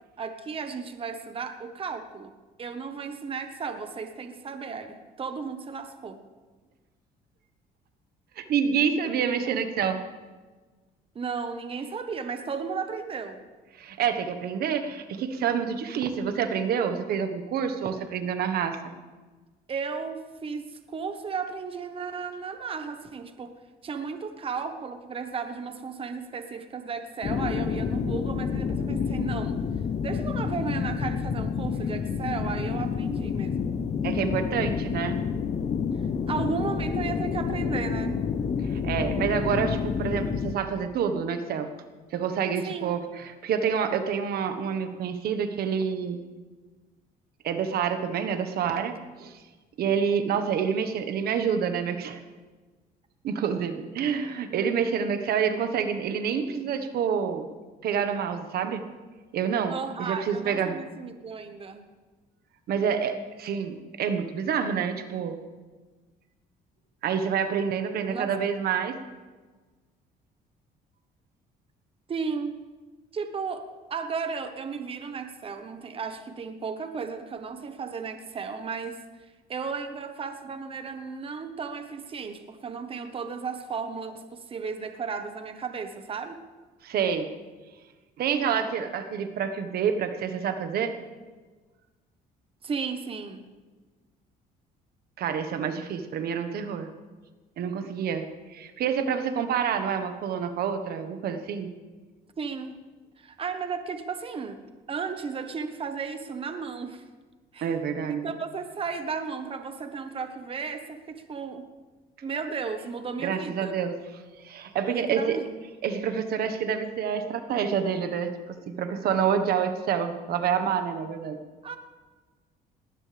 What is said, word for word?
Aqui a gente vai estudar o cálculo. Eu não vou ensinar Excel, vocês têm que saber. Todo mundo se lascou. Ninguém sabia mexer no Excel. Não, ninguém sabia, mas todo mundo aprendeu. É, tem que aprender. É que Excel é muito difícil. Você aprendeu? Você fez algum curso ou você aprendeu na raça? Eu fiz curso e aprendi na, na marra, assim, tipo, tinha muito cálculo que precisava de umas funções específicas do Excel, aí eu ia no Google, mas depois eu pensei, não, deixa eu tomar vergonha na cara e fazer um curso de Excel, aí eu aprendi mesmo. É que é importante, né? Algum momento eu ia ter que aprender, né? É, mas agora, tipo, por exemplo, você sabe fazer tudo no Excel? Você consegue, Sim. tipo... Porque eu tenho, eu tenho uma, um amigo conhecido que ele é dessa área também, né, da sua área, e ele, nossa, ele, mexe, ele me ajuda, né, no Excel, inclusive. Ele mexendo no Excel, ele consegue, ele nem precisa, tipo, pegar no mouse, sabe? Eu não, oh, eu já preciso ah, pegar. Não ainda. Mas é, é, sim, é muito bizarro, né? Tipo, aí você vai aprendendo, aprendendo Nossa. cada vez mais. Sim, tipo... Agora eu, eu me viro no Excel, não tem, acho que tem pouca coisa que eu não sei fazer no Excel, mas eu ainda faço da maneira não tão eficiente, porque eu não tenho todas as fórmulas possíveis decoradas na minha cabeça, sabe? Sei. Tem aquela, aquele, aquele pra que ver, pra que você sabe fazer? Sim, sim. Cara, esse é o mais difícil, pra mim era um terror. Eu não conseguia. Porque esse é pra você comparar, não é uma coluna com a outra, alguma coisa assim? Sim. Ai, mas é porque, tipo assim, antes eu tinha que fazer isso na mão. É verdade. Então você sair da mão pra você ter um troco e ver, você fica tipo, meu Deus, mudou minha Graças vida. Graças a Deus. É porque então... esse, esse professor, acho que deve ser a estratégia dele, né? Tipo assim, pra pessoa não odiar o Excel. Ela vai amar, né, na verdade.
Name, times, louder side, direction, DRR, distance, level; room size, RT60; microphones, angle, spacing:
voice 1, 0.2-2.3 2.6-6.2 11.1-13.4 19.7-23.5 23.8-29.6 30.0-33.7 36.3-38.2 42.6-42.9 59.7-61.8 68.1-68.5 72.1-72.6 73.1-73.6 73.9-79.0 79.5-86.4 92.6-93.4 102.4-102.8 103.2-104.6 104.9-107.0 107.5-107.7 108.1-111.7 112.2-113.7 114.9-115.6 121.6-121.8, right 5 dB, 35° right, 7 dB, 1.2 m, -34 dB
voice 2, 8.4-10.0 13.7-18.8 34.0-35.2 38.6-41.7 42.1-46.2 47.4-49.4 49.8-52.2 53.2-57.5 57.8-58.8 59.3-60.8 62.7-65.4 67.0-69.0 86.8-87.3 88.2-90.9 95.2-96.9 97.6-101.7 107.6-108.3 113.2-113.9 114.4-115.4 115.8-118.3 118.7-121.4, right 7 dB, 65° right, 8 dB, 1.4 m, -28 dB
sound 1, 27.2-40.5, left 6 dB, 40° left, 0.9 m, -29 dB
19.5 x 18.0 x 3.5 m, 1.3 s
cardioid pair, 110°, 17 cm